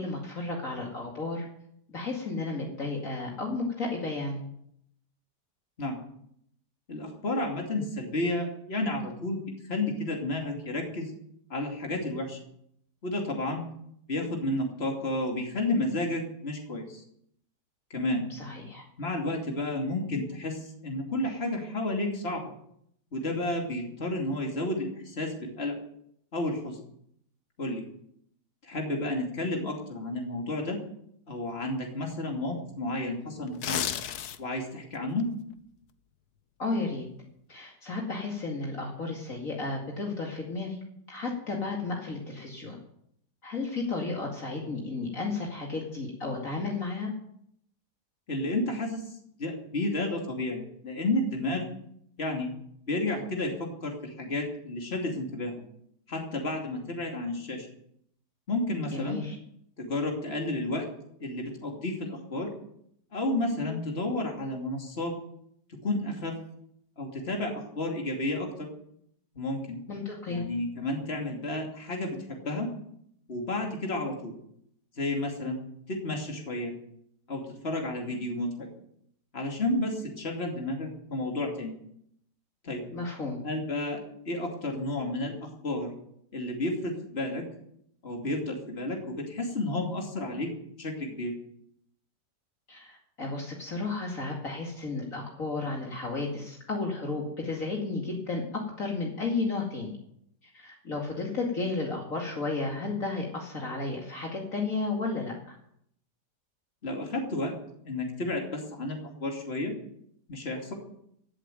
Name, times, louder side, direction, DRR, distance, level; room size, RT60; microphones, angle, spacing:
voice 1, 0.0-1.4 1.9-4.5 18.2-18.8 36.6-37.0 37.5-40.8 41.1-42.8 43.4-47.1 58.9-59.4 69.9-70.4 82.9-83.4 92.7-100.0 100.5-105.6, left 3 dB, 50° left, -1 dB, 2.7 m, -33 dB
voice 2, 6.9-9.4 9.7-11.1 11.5-12.4 13.0-13.6 14.1-17.0 17.9-18.2 19.0-22.4 23.1-25.7 26.3-26.8 27.6-27.8 28.6-30.8 31.3-33.8 34.4-35.3 48.3-49.0 49.4-51.6 52.2-52.5 52.9-55.6 56.1-57.7 58.5-59.2 59.8-60.9 61.2-62.5 63.1-65.1 65.7-66.4 67.0-68.7 69.3-69.8 70.3-72.7 73.3-74.3 75.0-75.6 75.9-76.7 77.3-78.7 79.3-81.7 82.6-82.8 83.4-84.0 84.2-85.9 86.3-87.4 88.0-90.5 90.8-91.3 106.8-107.5 107.8-109.7 110.3-110.7, left 2 dB, 35° left, 2 dB, 2.9 m, -31 dB
sound 1, 33.5-34.6 35.0-35.2, left 9 dB, 70° left, 1.3 m, -32 dB
16.5 x 7.9 x 9.2 m, 0.71 s
omnidirectional pair, 1.8 m